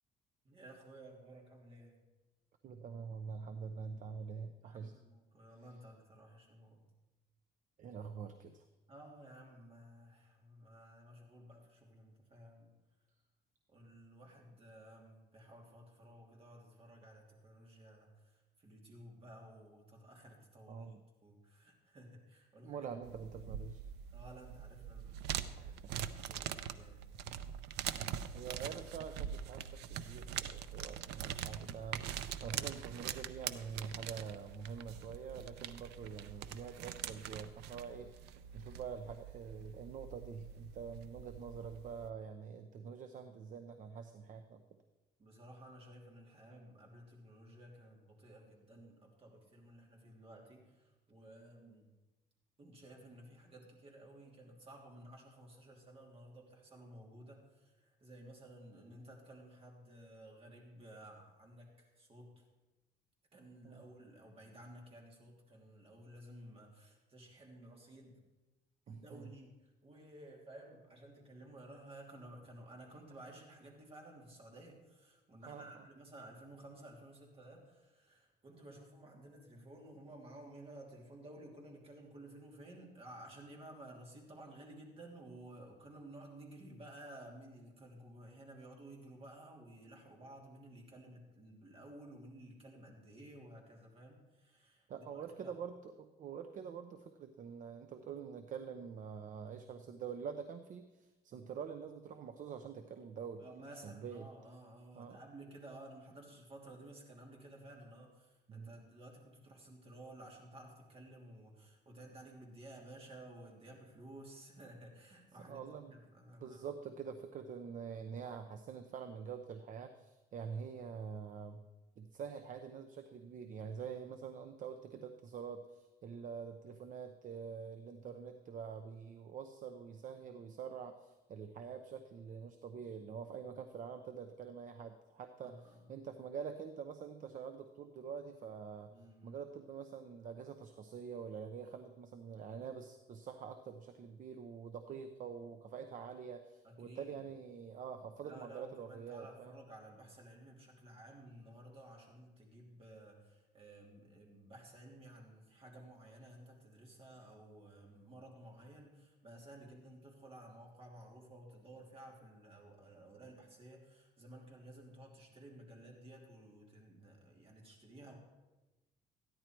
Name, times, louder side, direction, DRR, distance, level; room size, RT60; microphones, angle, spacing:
voice 1, 0.4-2.0 4.6-6.8 8.9-12.7 13.7-20.9 21.2-22.9 24.1-25.7 26.2-27.0 28.4-28.7 45.2-51.9 52.6-62.4 63.3-68.2 68.9-95.5 103.4-116.7 128.0-128.3 135.4-135.9 138.9-139.4 146.6-147.1 148.0-168.2, right 1 dB, 35° right, 0 dB, 3.0 m, -55 dB
voice 2, 2.6-4.9 7.8-8.6 20.7-21.0 22.6-23.8 25.6-26.0 28.0-44.6 63.6-63.8 68.9-69.3 75.4-75.9 94.9-103.5 103.8-104.3 105.0-105.2 108.5-108.7 115.5-115.9 116.4-121.6 122.0-138.9 139.2-149.6, right 6 dB, 50° right, 9 dB, 0.8 m, -46 dB
sound 1, 23.0-42.1, right 10 dB, 85° right, 0.6 m, -44 dB
14.0 x 10.5 x 4.5 m, 1.1 s
cardioid pair, 110°, 17 cm